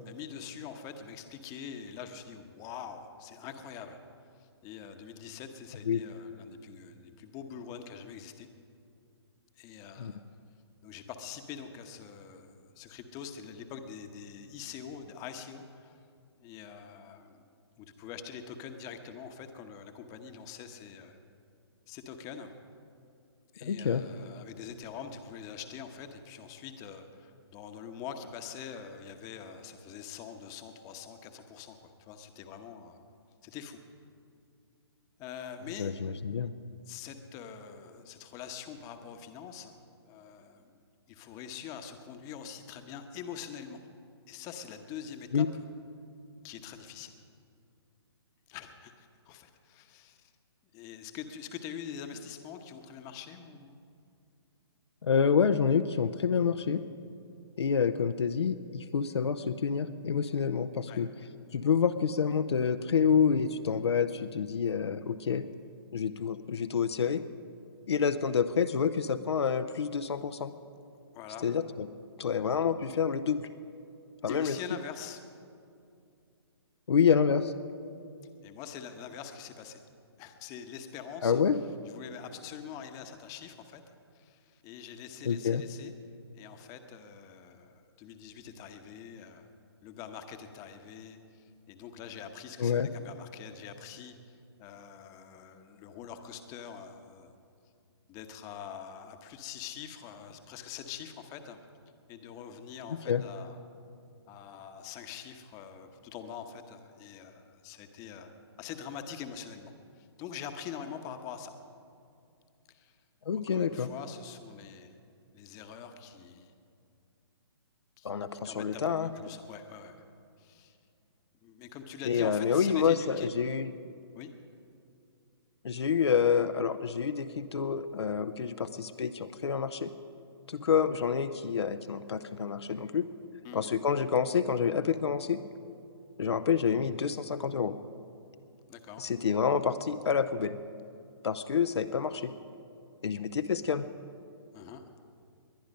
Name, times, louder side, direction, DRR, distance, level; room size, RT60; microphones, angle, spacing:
voice 1, 0.0-4.0 4.4-8.5 9.6-10.2 10.8-16.0 16.4-17.4 17.8-21.2 21.9-22.5 23.5-33.0 33.4-33.8 35.2-35.9 36.9-39.8 40.1-40.8 41.1-43.8 44.3-45.6 46.4-47.1 48.5-50.3 50.7-53.8 60.9-61.0 71.1-71.4 74.2-75.2 78.4-79.8 80.2-81.4 81.8-83.8 84.1-85.9 86.3-89.5 89.8-97.3 98.1-101.6 102.1-103.6 104.3-108.3 108.6-111.5 112.7-113.0 113.3-114.9 115.3-116.5 118.0-120.0 120.4-120.8 121.4-123.3 124.1-124.3 133.4-133.7 138.7-139.0 144.5-144.8, left 7 dB, 25° left, 7 dB, 1.0 m, -44 dB
voice 2, 23.6-24.0 35.8-36.5 45.3-45.5 55.0-56.8 57.6-61.1 61.5-65.4 65.9-67.2 67.9-70.5 71.4-71.9 72.2-73.4 74.2-74.6 76.9-77.5 81.2-81.6 85.2-85.6 92.6-92.9 103.1-103.2 113.3-113.9 118.0-119.1 122.1-123.7 125.6-129.9 130.5-133.0 133.5-135.4 136.2-137.8 139.0-140.6 141.2-142.3 143.0-143.8, left 6 dB, 75° left, 10 dB, 0.7 m, -28 dB
21.0 x 10.5 x 5.4 m, 2.5 s
hypercardioid pair, 140°, 14 cm